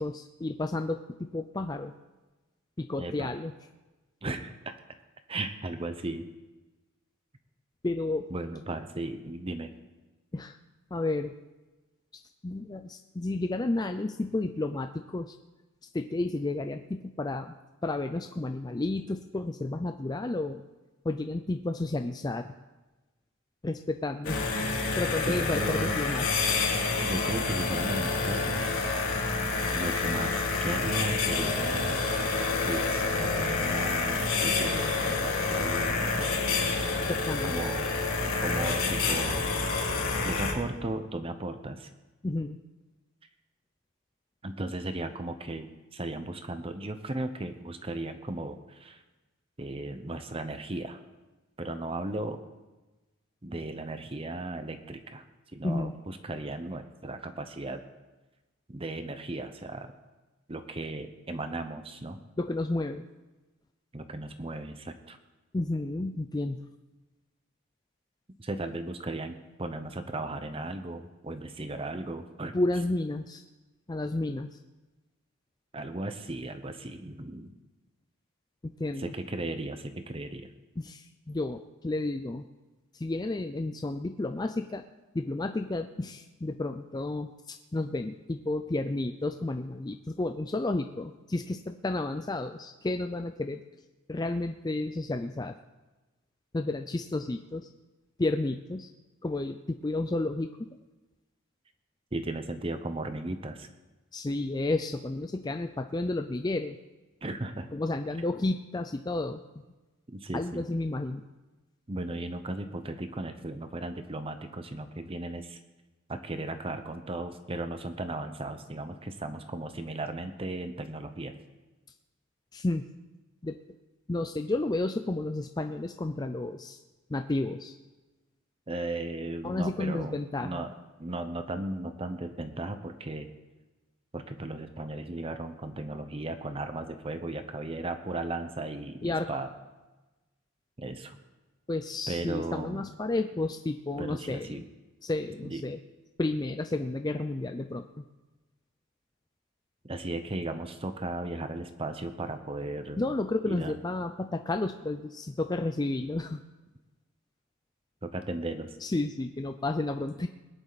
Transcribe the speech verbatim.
ir pasando tipo pájaro, Epa, picotearlo. algo así. Pero, Bueno, parce, dime. a ver, si llegaran aliens tipo diplomáticos, ¿usted qué dice? ¿Llegarían tipo para, para vernos como animalitos, tipo reserva natural o, o llegan tipo a socializar, respetando, tratando de educar por diplomacia? Yo creo que si fueran a nosotros, lo que más querrían sería, pues, socializar, Cercano. como, como tipo, yo te aporto, tú me aportas. Ujú. Entonces sería como que estarían buscando, yo creo que buscarían como eh, nuestra energía, pero no hablo de la energía eléctrica, Ujú. sino buscarían nuestra capacidad de energía, o sea, lo que emanamos, ¿no? Lo que nos mueve. Lo que nos mueve, exacto. Ujú, entiendo. O sea, tal vez buscarían ponernos a trabajar en algo o investigar algo, Puras minas, a las minas. algo así, algo así. Sé Entiendo. que creería, sé que creería. Yo le digo, si vienen en, en son diplomática, diplomática, de pronto nos ven tipo tiernitos, como animalitos, como en un zoológico. Si es que están tan avanzados, ¿qué nos van a querer realmente socializar? Nos verán chistositos, tiernitos, como de tipo ir a un zoológico. Y tiene sentido como hormiguitas. Sí, eso, cuando uno se queda en el patio viendo el hormiguero, como se van dando hojitas y todo. Sí, Algo sí. así me imagino. Bueno, y en un caso hipotético en el que no fueran diplomáticos, sino que vienen es a querer acabar con todos, pero no son tan avanzados. Digamos que estamos como similarmente en tecnología. De- no sé, yo lo veo eso como los españoles contra los nativos, Eh, aún así no, con pero desventaja. no, no, no tan, no tan desventaja porque, porque pues los españoles sí llegaron con tecnología, con armas de fuego y acá había era pura lanza y, Y y arco, espada. Eso. pues si estamos más Pero, parejos, tipo, no pero sí sé, así, sé, no di- sé, Primera, Segunda Guerra Mundial de pronto. así de que digamos toca viajar al espacio para poder No, no creo que ir nos dé a, para atacarlos, pero si toca recibirlos. toca atenderlos. Sí, sí, que no pasen la frontera.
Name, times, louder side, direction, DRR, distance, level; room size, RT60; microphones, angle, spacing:
voice 1, 0.0-1.9 2.8-3.5 7.8-8.3 10.3-10.6 10.9-11.3 12.1-15.4 15.9-17.5 17.8-20.6 21.0-22.5 23.6-24.5 24.9-26.3 37.1-37.5 42.2-42.6 55.6-55.9 62.4-63.0 65.5-66.6 72.5-73.4 73.9-74.6 78.6-79.1 80.8-82.5 82.9-84.8 85.1-93.6 94.1-95.6 96.5-97.7 98.2-98.9 99.2-100.7 104.1-106.8 107.7-109.4 110.3-111.2 122.5-122.9 123.4-123.6 124.1-126.8 127.1-127.7 129.4-130.6 139.0-139.3 141.7-144.6 145.0-145.8 146.2-148.0 153.0-156.4 158.8-160.3, left 2 dB, 20° left, 7 dB, 0.4 m, -31 dB
voice 2, 3.0-3.3 4.2-4.7 5.3-6.3 8.3-9.7 25.3-26.0 27.0-28.7 29.7-32.0 32.6-36.3 37.4-37.9 38.4-39.6 40.2-41.9 44.4-49.0 49.6-51.0 51.6-52.4 53.4-55.2 55.5-57.8 58.7-59.9 60.5-62.2 63.9-65.2 68.4-72.6 75.7-77.5 79.0-80.5 102.1-103.7 107.2-107.7 110.1-110.6 111.9-115.6 116.1-121.3 128.7-130.7 131.0-133.3 134.1-139.5 140.8-141.2 142.1-142.9 144.0-144.7 145.4-145.7 149.8-153.0 153.5-153.8 158.0-158.8, right 2 dB, 25° right, 9 dB, 0.8 m, -36 dB
Jackhammer in LA (Binaural), 24.2-40.5, left 3 dB, 75° left, 2.8 m, -28 dB
20.5 x 10.5 x 4.1 m, 1.1 s
head